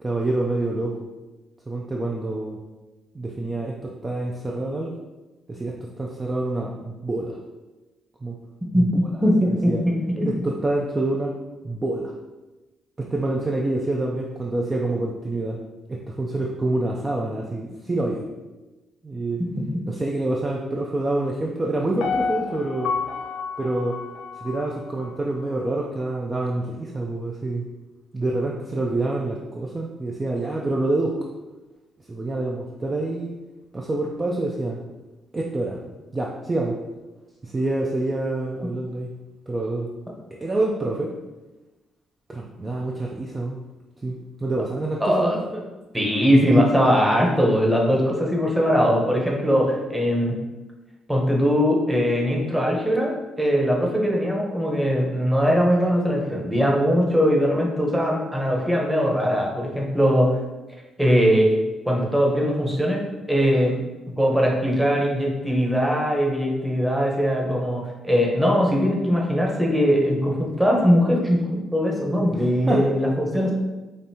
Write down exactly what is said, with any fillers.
Caballero medio loco. Suponte cuando definía esto está encerrado en algo, decía esto está encerrado en una bola. Como bola, así decía. Esto está dentro de una bola. Presten más atención aquí, decía también cuando hacía como continuidad. Esta función es como una sábana, así, sin hoyo. Y no sé qué le pasaba al profe, daba un ejemplo. Era muy buen profe, de hecho, pero, pero se tiraba sus comentarios medio raros que daban, daban risa, pues así. De repente se le olvidaban las cosas y decía, ya, pero lo deduzco. Y se ponía a demostrar ahí, paso por paso, y decía, esto era, ya, sigamos. Y seguía, seguía hablando ahí. Pero era buen profe, pero me daba mucha risa, ¿no? Sí. ¿No te pasaban esas cosas? Oh, sí, sí pasaba harto, las dos cosas así por separado. Por ejemplo, en, ponte tú eh, en intro álgebra, eh, la profe que teníamos como que no era muy buena, se la entendía mucho y de repente usaba analogías medio raras. Por ejemplo, eh, cuando estaba viendo funciones, eh, como para explicar inyectividad y biyectividad, decía como, eh, no, si tienes que imaginarse que el conjunto A es mujer, un conjunto B es un hombre, y las funciones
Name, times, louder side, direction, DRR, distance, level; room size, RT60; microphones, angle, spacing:
voice 1, 0.0-1.1 1.7-2.6 3.1-4.9 5.5-7.4 8.2-8.4 8.7-9.0 9.5-9.8 10.2-11.3 11.6-12.1 13.0-15.6 15.9-18.2 19.0-19.4 19.9-22.9 23.6-24.0 24.4-27.7 28.1-31.2 32.1-33.3 33.7-34.8 35.3-35.8 36.1-36.8 37.4-39.1 39.5-39.9 40.4-41.1 42.3-43.6 44.0-45.4 72.2-72.8, right 2 dB, 25° right, -1 dB, 0.4 m, -27 dB
voice 2, 9.2-9.7 10.2-10.3 45.0-45.4 45.9-50.4 51.1-60.4 61.0-61.5 61.9-63.8 64.2-73.5, equal, 10° right, -2 dB, 1.0 m, -20 dB
Piano, 22.0-25.1 25.5-25.6, left 5 dB, 80° left, 0.5 m, -29 dB
5.1 x 2.6 x 2.8 m, 1.1 s
cardioid pair, 90°, 0 cm